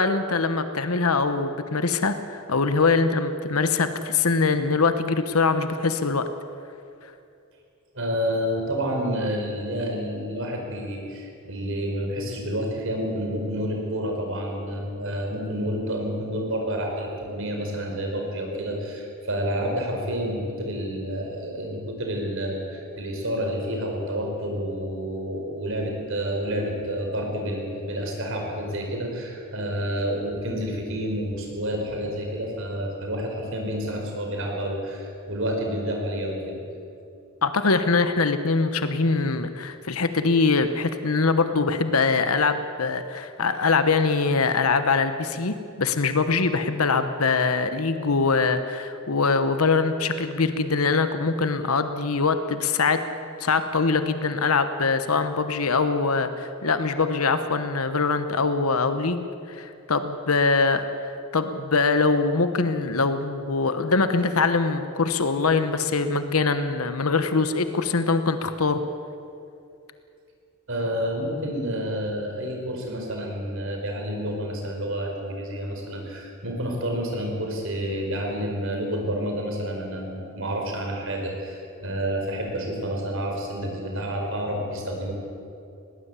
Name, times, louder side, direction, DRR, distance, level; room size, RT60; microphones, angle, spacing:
voice 1, 0.0-6.3 37.4-53.0 53.4-68.8, left 4 dB, 90° left, 9 dB, 1.1 m, -23 dB
voice 2, 7.9-36.6 70.7-85.1, equal, 65° right, 1 dB, 5.0 m, -29 dB
20.5 x 18.5 x 8.4 m, 2.6 s
head